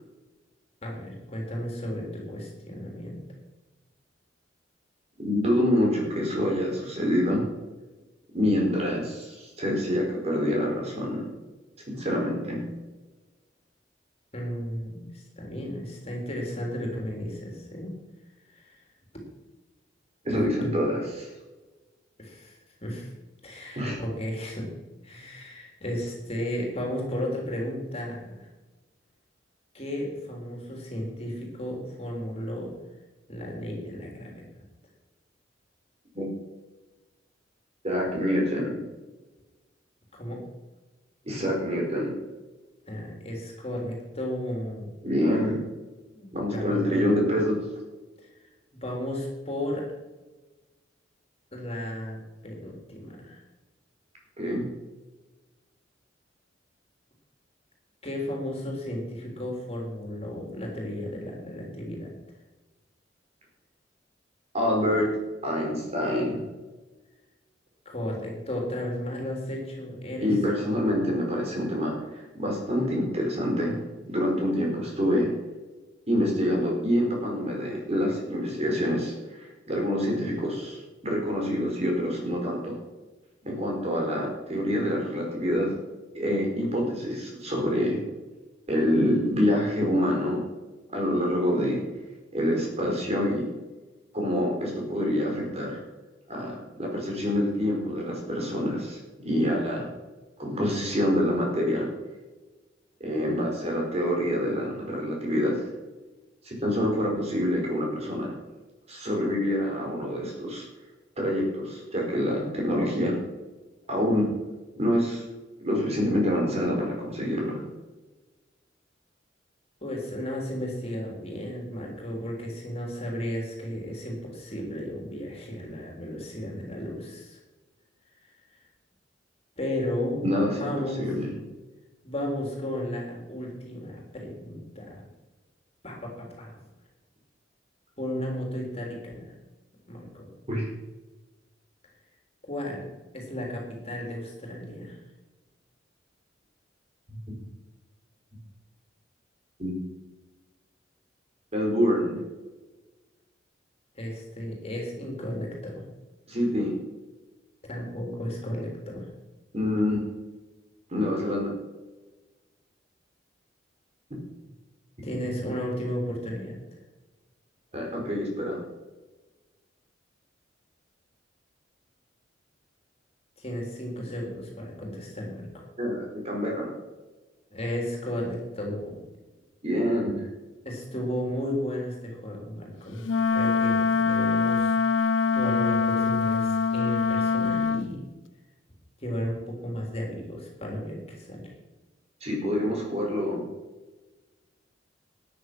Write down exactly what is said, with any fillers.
A ver, cuéntame sobre tu cuestionamiento. Dudo mucho que eso haya sucedido mientras se decía que perdía la razón, sinceramente. Mm, está bien, está interesante lo que me dices, ¿eh? Eso dicen Y- todas. Ok, este, vamos por otra pregunta. ¿Qué famoso científico formuló la ley de la gravedad? Isaac Newton. ¿Cómo? Isaac Newton. Ah, es correcto. Bien, vamos por el Vamos, trillón de pesos. vamos por la penúltima. Ok. ¿Qué famoso científico formuló la teoría de la relatividad? Albert Einstein. Correcto, otra vez más lo has hecho. Y Eres un... personalmente me parece un tema bastante interesante. Durante un tiempo estuve investigando y empapándome de las investigaciones de algunos científicos reconocidos y otros no tanto, en cuanto a la teoría de la relatividad e hipótesis sobre el viaje humano a lo largo de el espacio y cómo esto podría afectar a la percepción del tiempo de las personas y a la composición de la materia en base a la teoría de la relatividad. Si tan solo fuera posible que una persona sobreviviera a uno de estos trayectos, ya que la tecnología aún no es lo suficientemente avanzada para conseguirlo. Pues no has investigado bien, Marco, porque si no sabrías que es imposible un viaje a la velocidad de la luz. Pero Nada es vamos, imposible. vamos con la última pregunta. Pa, pa, pa, pa. Por una moto itálica, Marco. Uy, ¿Cuál es la capital de Australia? Melbourne, Este es incorrecto. Sydney, Tampoco es correcto. mm, Nueva Zelanda. Tienes una última oportunidad. Eh, ok, espera. Tienes cinco segundos para contestar, Marco. Eh, Canberra. Es correcto. Bien. Estuvo muy bueno este juego, Marco. Creo que deberíamos jugarlo la próxima vez en persona y llevar un poco más de amigos para ver qué sale. Sí, podríamos jugarlo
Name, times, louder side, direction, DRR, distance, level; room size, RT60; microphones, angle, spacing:
voice 1, 0.8-3.2 14.3-17.9 18.5-18.8 20.6-20.7 22.2-23.1 23.4-24.7 25.0-28.5 29.7-32.7 33.3-34.4 40.1-40.4 42.9-44.9 46.1-47.3 48.2-49.9 51.5-53.4 58.0-62.1 67.9-71.0 119.8-127.4 128.2-128.6 129.6-131.1 132.0-135.1 135.8-136.7 138.0-139.3 139.9-140.3 142.5-142.9 143.1-145.0 153.9-155.8 157.6-159.1 165.0-166.6 173.4-175.7 177.5-179.0 180.6-183.0 183.3-188.0 189.0-191.5, equal, 35° left, 0 dB, 3.7 m, -34 dB
voice 2, 5.2-7.4 8.3-11.2 11.9-12.7 20.2-21.3 23.8-24.0 36.1-36.3 37.8-38.7 41.2-42.1 45.0-45.6 46.3-47.6 54.4-54.6 64.5-65.1 65.4-66.4 70.2-73.8 74.1-75.3 76.1-82.7 83.4-85.7 86.1-88.0 88.7-90.4 90.9-91.8 92.3-93.4 94.1-95.8 96.3-99.9 100.4-101.9 103.0-105.6 106.4-108.3 108.9-110.7 111.2-113.2 113.9-114.3 114.8-115.2 115.6-117.6 130.2-130.7 131.0-131.3 140.5-140.7 147.3-147.4 149.6-149.7 151.5-152.2 156.3-156.7 159.5-160.0 160.9-161.5 167.7-168.6 175.8-176.7 179.6-180.2 192.2-193.4, equal, 35° right, 0 dB, 4.7 m, -26 dB
Wind instrument woodwind instrument, 183.0-187.9, left 5 dB, 90° left, 0.6 m, -24 dB
13.0 x 9.7 x 6.2 m, 1.2 s
head